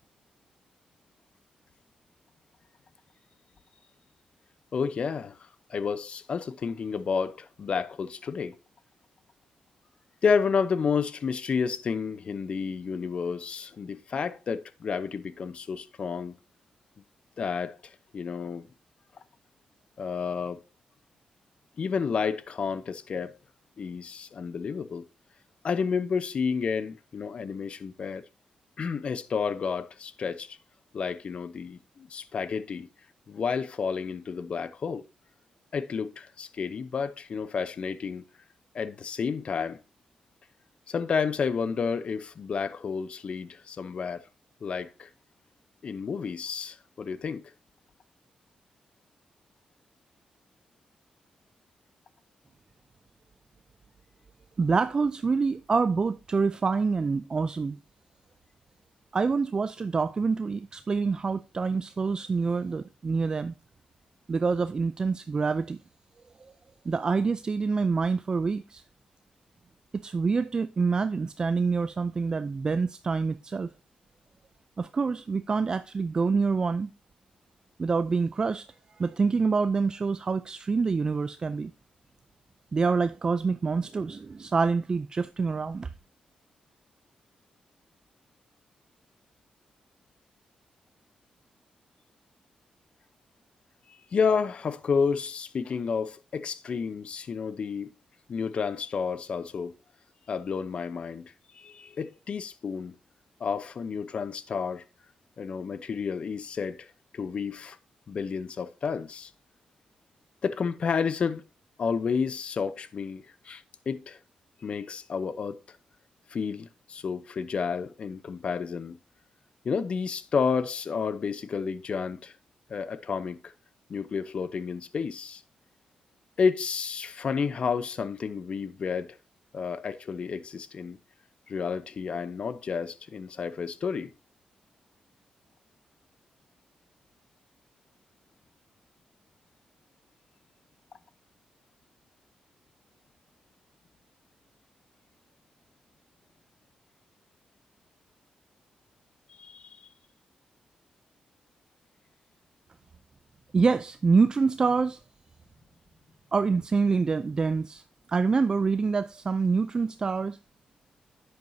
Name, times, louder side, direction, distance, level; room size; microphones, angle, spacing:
voice 1, 4.7-8.6 10.2-16.4 17.4-18.7 20.0-20.6 21.8-23.4 23.8-25.1 25.6-28.2 28.8-30.6 30.9-32.9 33.3-35.0 35.7-38.2 38.7-39.8 40.9-44.2 44.6-45.1 45.8-47.5 94.1-97.9 98.3-99.7 100.3-102.9 103.4-104.8 105.4-106.9 107.1-107.8 108.1-109.3 110.4-111.4 111.8-114.2 114.6-115.8 116.3-119.0 119.6-122.3 122.7-123.5 123.9-125.4 126.4-129.2 129.5-131.0 131.5-134.1 149.3-149.8, left 6 dB, 50° left, 0.7 m, -31 dB
voice 2, 54.6-57.8 59.1-63.5 64.3-65.8 66.9-68.8 69.9-73.7 74.8-76.9 77.8-78.6 79.0-81.7 82.7-85.9 153.5-155.0 156.3-157.8 158.1-160.4, right 4 dB, 35° right, 0.4 m, -26 dB
10.5 x 7.9 x 2.7 m
cardioid pair, 110°, 2 cm